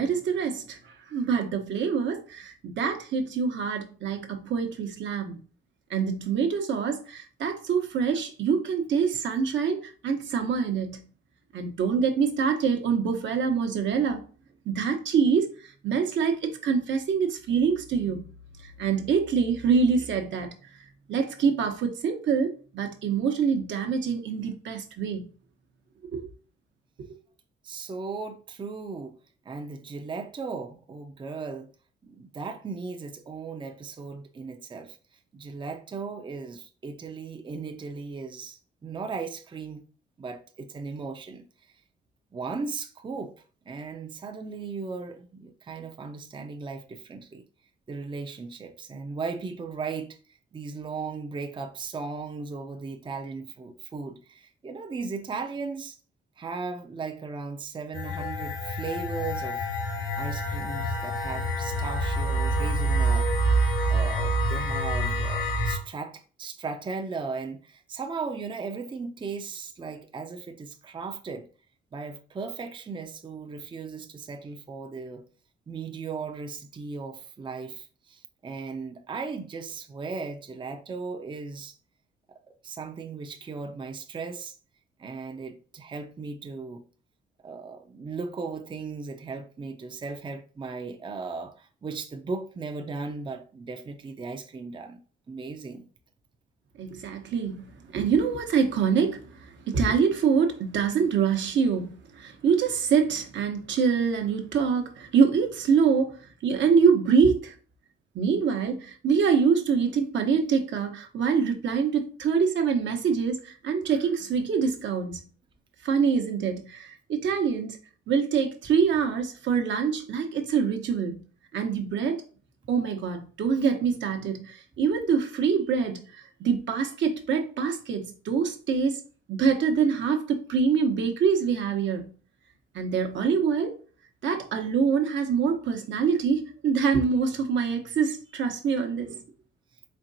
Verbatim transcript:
Where is the rest? But the flavors that hits you hard like a poetry slam. And the tomato sauce that's so fresh you can taste sunshine and summer in it. And don't get me started on bufala mozzarella. That cheese melts like it's confessing its feelings to you. And Italy really said that. Let's keep our food simple but emotionally damaging in the best way. So true. And the gelato, oh girl, that needs its own episode in itself. Gelato is Italy, in Italy is not ice cream, but it's an emotion. One scoop, and suddenly you're kind of understanding life differently, the relationships, and why people write these long breakup songs over the Italian fo- food. You know, these Italians have like around seven hundred flavors of ice creams that have pistachios, hazelnut, uh, they have uh, strat- stratella, and somehow, you know, everything tastes like as if it is crafted by a perfectionist who refuses to settle for the mediocrity of life. And I just swear gelato is something which cured my stress, and it helped me to uh, look over things. It helped me to self-help my uh, which the book never done, but definitely the ice cream done. Amazing. Exactly. And you know what's iconic? Italian food doesn't rush you. You just sit and chill and you talk, you eat slow, you, and you breathe. Meanwhile, we are used to eating paneer tikka while replying to thirty-seven messages and checking Swiggy discounts. Funny, isn't it? Italians will take three hours for lunch like it's a ritual. And the bread? Oh my god, don't get me started. Even the free bread, the basket, bread baskets, those taste better than half the premium bakeries we have here. And their olive oil, that alone has more personality than most of my exes. Trust me on this.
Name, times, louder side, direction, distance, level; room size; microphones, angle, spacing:
voice 1, 0.0-5.4 5.9-11.0 11.5-14.2 14.7-18.3 18.8-20.5 21.1-25.3 26.1-26.3 27.0-27.1 96.8-107.5 108.1-115.3 115.8-117.8 118.1-121.2 121.5-122.2 122.7-129.0 129.3-132.1 132.7-133.8 134.2-139.2, right 6 dB, 70° right, 0.9 m, -25 dB
voice 2, 27.6-29.2 29.4-31.7 32.0-35.0 35.3-39.8 40.2-41.4 42.3-43.3 43.7-47.4 47.9-50.2 50.5-56.0 56.4-59.7 60.2-63.3 63.9-71.5 71.9-75.2 75.7-81.8 82.6-84.5 85.0-86.8 87.4-95.0 95.3-95.9, right 4 dB, 25° right, 0.5 m, -37 dB
sound 1, 57.9-65.8, right 1 dB, 70° left, 1.4 m, -27 dB
4.4 x 3.6 x 2.6 m
cardioid pair, 90°, 20 cm